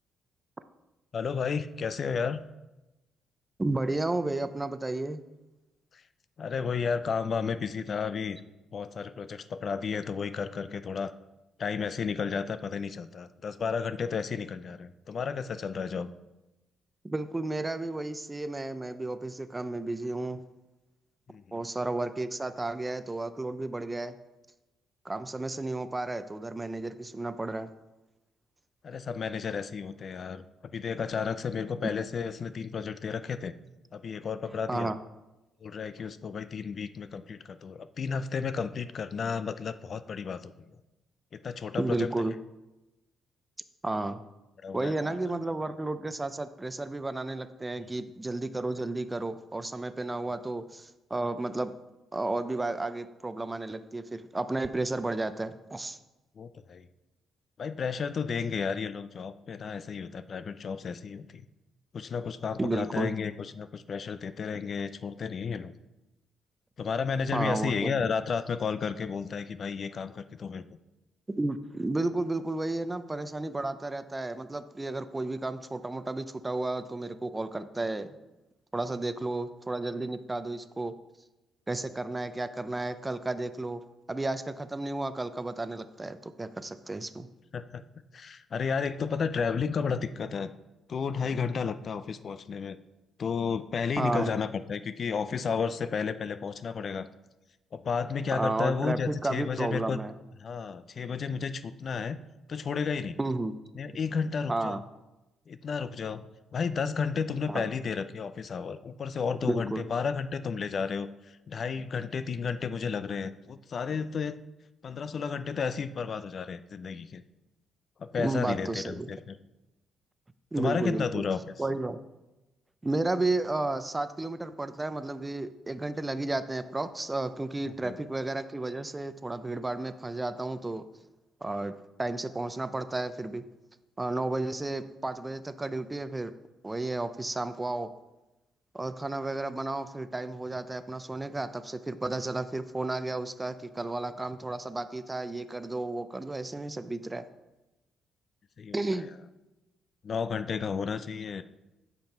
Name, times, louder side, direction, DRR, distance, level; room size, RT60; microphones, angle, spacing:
voice 1, 1.1-2.4 6.4-8.4 8.7-11.1 11.6-16.1 21.3-21.6 28.8-30.4 30.7-33.5 33.9-34.9 35.6-40.5 41.3-42.1 44.6-45.2 47.8-47.9 56.4-56.9 57.6-61.5 61.9-65.7 66.8-70.6 87.5-87.8 88.1-90.5 90.9-92.8 93.2-97.1 97.7-100.0 100.4-102.2 102.5-103.2 103.8-104.8 105.5-106.2 106.5-114.4 114.8-117.2 118.0-119.4 120.6-121.6 127.6-128.0 148.6-148.8 150.0-151.4, left 6 dB, 50° left, 13 dB, 0.4 m, -32 dB
voice 2, 3.6-5.2 17.0-20.4 21.5-24.2 25.0-27.7 34.7-35.0 41.8-42.3 43.8-44.2 44.7-51.7 52.1-56.0 62.6-63.1 67.3-68.1 71.4-78.2 78.7-80.9 81.7-83.8 84.1-87.3 94.0-94.4 98.3-100.1 103.2-103.5 104.5-104.8 107.5-107.6 109.5-109.9 118.2-119.1 120.5-121.2 121.6-122.0 122.8-130.9 131.4-131.7 132.0-133.4 134.0-136.3 136.6-137.9 138.7-147.3 148.7-149.1, right 2 dB, 20° right, 12 dB, 0.5 m, -32 dB
8.0 x 5.3 x 4.4 m, 1.0 s
cardioid pair, 90°, 0 cm